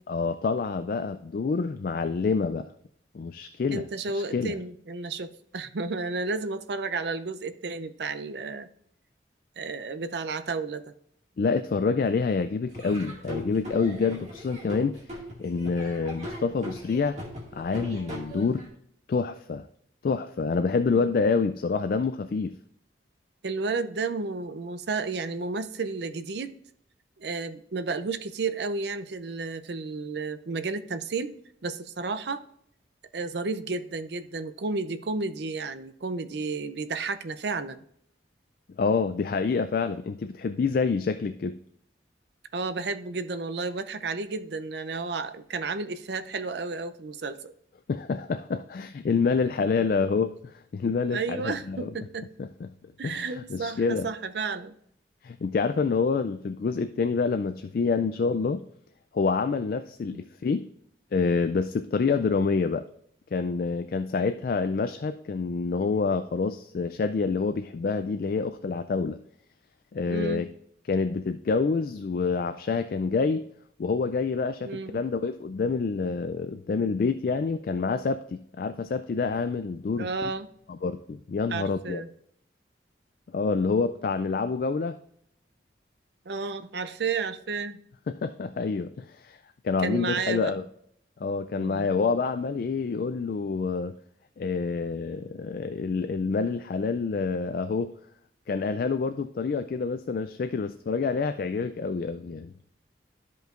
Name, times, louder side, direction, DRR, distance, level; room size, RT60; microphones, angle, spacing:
voice 1, 0.1-2.7 3.1-3.8 4.1-4.6 11.4-15.0 15.4-17.2 17.5-18.6 19.1-19.7 20.0-22.6 38.8-41.6 47.9-51.9 52.4-52.7 53.0-54.1 55.2-58.6 59.1-60.7 61.1-62.8 63.3-69.2 69.9-70.5 70.9-73.4 73.8-80.1 80.8-82.0 83.3-85.0 88.1-89.4 89.6-90.6 91.2-93.9 94.4-97.9 98.5-102.5, left 4 dB, 50° left, 10 dB, 0.3 m, -27 dB
voice 2, 3.7-8.7 9.6-10.9 20.9-21.1 23.4-26.6 27.2-31.4 31.6-32.4 33.1-37.8 42.5-47.5 51.1-52.3 53.0-54.7 60.1-60.2 70.1-70.5 74.6-75.0 80.0-80.5 81.5-82.1 86.3-87.8 89.8-90.6 91.2-91.9, right 4 dB, 65° right, 11 dB, 0.5 m, -32 dB
Laughter / Drum, 12.7-18.7, equal, 40° right, 2.1 m, -40 dB
12.5 x 5.3 x 2.5 m, 0.70 s
head